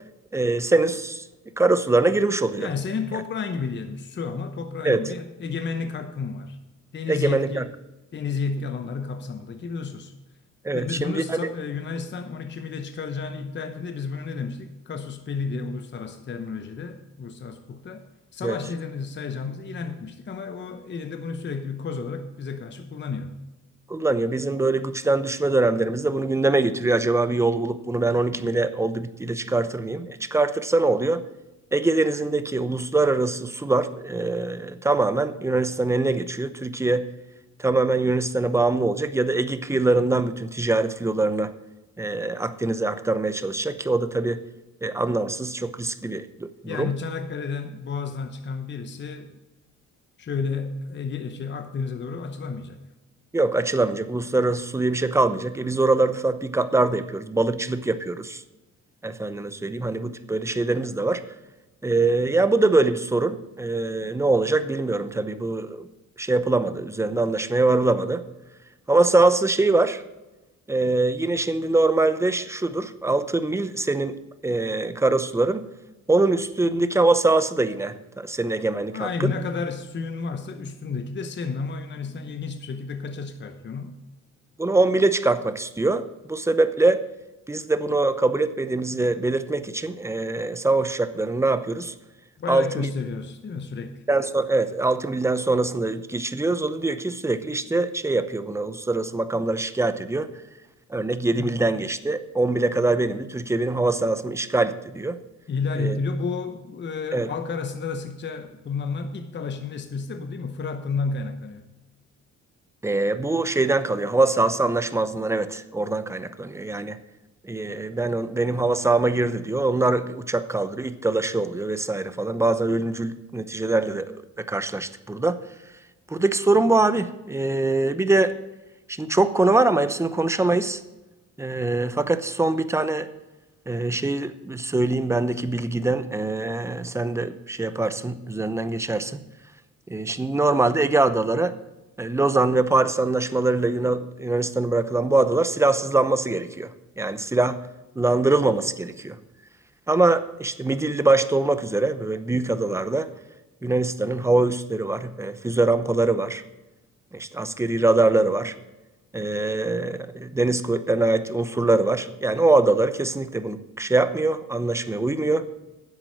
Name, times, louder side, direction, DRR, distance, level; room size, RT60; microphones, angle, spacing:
voice 1, 0.3-1.2 1.6-2.7 4.8-5.1 7.1-7.6 10.6-11.5 18.4-18.6 23.9-31.2 31.7-37.1 37.6-41.5 42.0-44.4 44.8-46.9 53.3-58.4 59.0-61.2 61.8-65.9 66.2-68.2 68.9-70.0 70.7-74.2 74.4-75.6 76.1-79.3 84.6-87.0 87.5-91.9 92.5-92.9 94.1-100.3 100.9-105.2 105.8-106.0 107.1-107.3 112.8-117.0 117.4-125.4 126.1-128.3 128.9-130.8 131.4-133.1 133.7-139.2 139.9-141.5 142.0-147.6 148.0-149.2 149.9-153.1 153.6-156.4 157.1-158.5 159.1-165.5, right 2 dB, 10° right, 12 dB, 0.7 m, -23 dB
voice 2, 2.6-6.6 6.9-7.7 8.1-10.1 10.7-18.0 18.3-23.4 46.6-49.4 50.2-52.8 78.9-84.0 92.4-94.0 101.3-101.6 105.5-111.6, left 4 dB, 35° left, 8 dB, 0.9 m, -31 dB
10.5 x 7.7 x 6.3 m, 1.1 s
cardioid pair, 90°, 30 cm